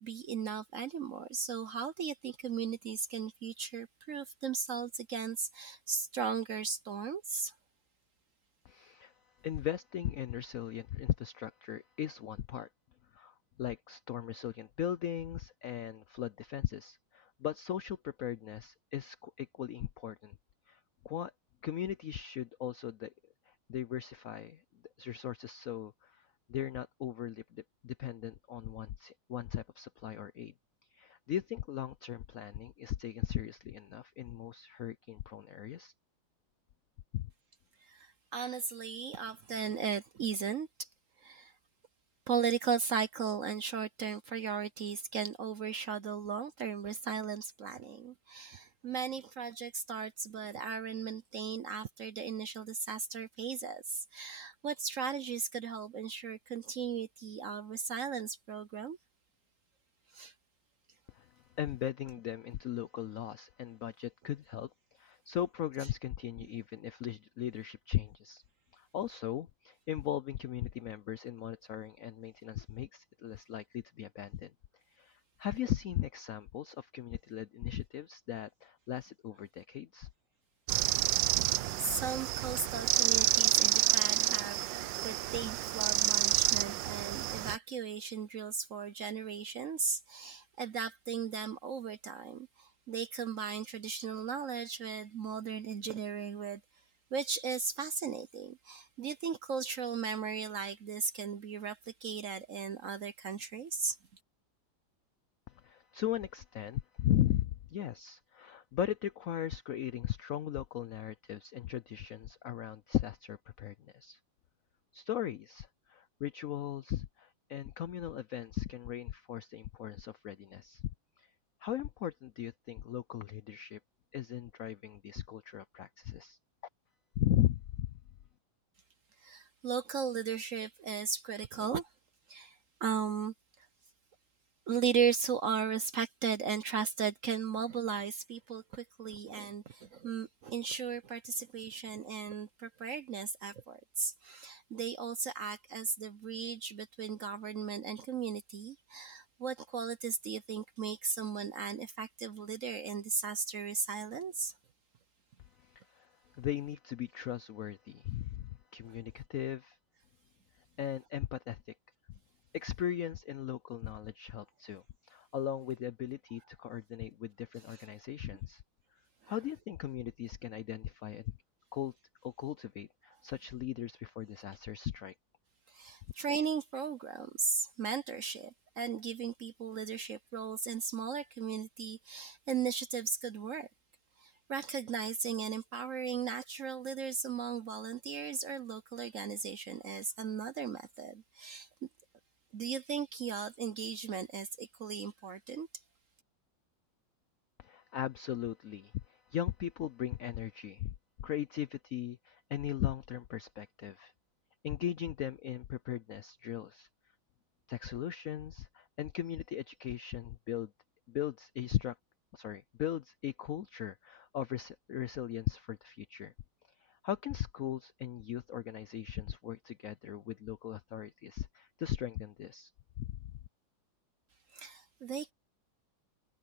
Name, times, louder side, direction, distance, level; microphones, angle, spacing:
voice 1, 0.0-7.5 37.8-40.9 41.2-41.5 42.3-59.0 60.1-60.3 81.8-96.6 97.1-104.0 129.2-131.9 132.3-133.7 134.7-154.5 167.7-167.9 169.2-169.3 175.7-183.7 184.2-191.7 192.5-195.7 224.5-225.3, right 6 dB, 60° right, 0.9 m, -36 dB
voice 2, 8.6-9.1 9.4-12.7 13.1-20.3 20.7-20.8 21.0-21.3 21.6-23.1 23.5-24.6 25.0-30.5 30.9-35.9 37.1-37.3 61.1-68.4 68.7-74.5 74.9-80.1 105.5-114.2 114.9-120.8 121.2-121.3 121.6-123.8 124.1-126.4 127.2-127.9 155.6-159.8 160.8-161.7 162.5-168.6 169.3-171.4 171.7-171.9 172.2-175.1 197.6-200.9 201.2-204.1 204.6-206.9 207.7-210.7 211.1-212.0 212.3-216.3 216.8-222.7 223.0-223.2, left 12 dB, 85° left, 0.7 m, -38 dB
sound 1, 80.7-87.6, right 15 dB, 75° right, 1.2 m, -29 dB
omnidirectional pair, 2.1 m